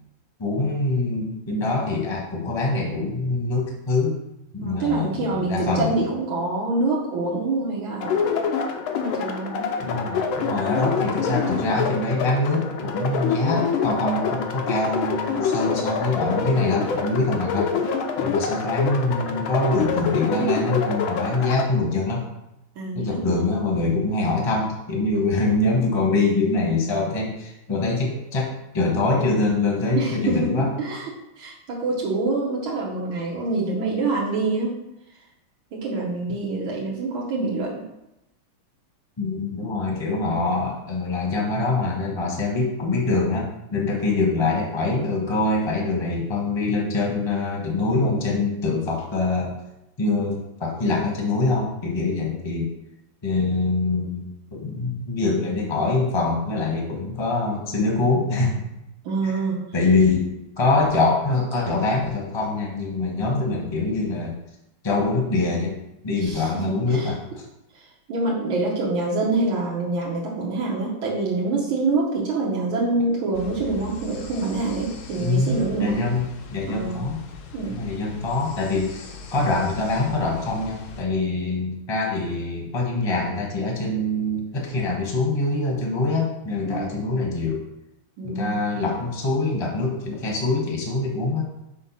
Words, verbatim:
bún bên đó thì à, cũng có bán đầy đủ nước các thứ, Ờ, nhưng tức là mà khi mà mình đa dừng chân phần thì cũng có nước uống với cả cái ngồi ở đó thì thực ra thực ra ở trên đấy bán nước cũng giá không không không có cao so so với ở cái này đâu, không biết tầm nào đâu, nhưng mà sao bán có đường thuận tiện lên lên nó không còn bán giá cũng được chừng lắm. à, Cái dọc đường á, mọi người cũng hay hỏi thăm kiểu như nhóm con đi kiểu này sao thấy, tôi thấy chắc chắc trời tối chưa lên lên tới gia đình quá. các cô chú chắc là một ngày cũng nhìn thấy mấy đứa Hàn đi á. Thế cái đoàn mình đi dậy nó cũng có cái bình luận. Ừ, đúng rồi, kiểu họ ừ, là dân ở đó mà nên họ sẽ biết, họ biết đường đó, nên trong khi dừng lại thì hỏi ừ, cô ơi phải đường này con đi lên trên uh, đỉnh núi không, trên tượng Phật uh, như Phật Di Lặc ở trên núi không, kiểu kiểu vậy thì ừ, cũng dừng lại để hỏi một phần, với lại cũng có xin nước uống. Ờ, Tại vì có chỗ có chỗ bán có chỗ không nha, nhưng mà nhóm của mình kiểu như là trâu uống nước đìa vậy. Đi một đoạn là uống nước à. nhưng mà đấy là kiểu nhà dân hay là nhà người ta bán hàng á? Tại vì nếu mà xin nước thì chắc là nhà dân thường thôi chứ đúng không? Người ta không bán hàng ấy thì mình mới xin được đúng Nhà không? dân, nhà Ờ. dân có, Ừ. nhà dân có, tại vì có đoạn người ta bán có đoạn không nha, tại vì ra thì có những nhà người ta chỉ ở trên, ít khi nào đi xuống dưới ờ, chân núi á, nên người ta ở trên núi là nhiều, Ừ. người ta lọc nước suối, lọc nước trên khe suối chạy xuống để uống á.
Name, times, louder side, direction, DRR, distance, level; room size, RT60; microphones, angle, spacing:
voice 1, 0.4-4.2 4.5-5.9 9.8-17.7 18.2-22.2 22.9-30.7 39.2-49.6 50.0-52.7 53.2-58.6 59.2-59.4 59.7-60.3 60.6-64.3 64.8-65.7 66.0-67.2 75.2-77.2 77.7-87.6 88.2-91.5, left 3 dB, 20° left, -1 dB, 0.9 m, -24 dB
voice 2, 4.6-8.4 9.0-9.7 22.8-23.2 29.9-31.1 31.4-34.7 35.7-37.8 44.4-44.5 59.0-59.6 66.2-67.1 67.7-76.0 76.7-77.0 77.5-77.8 86.6-86.9 88.2-88.6, right 3 dB, 80° right, -4 dB, 1.8 m, -26 dB
sound 1, 8.0-21.7, left 5 dB, 80° left, 1.5 m, -26 dB
sound 2, 73.3-81.0, left 5 dB, 65° left, 1.1 m, -41 dB
5.4 x 3.7 x 5.5 m, 0.89 s
omnidirectional pair, 2.2 m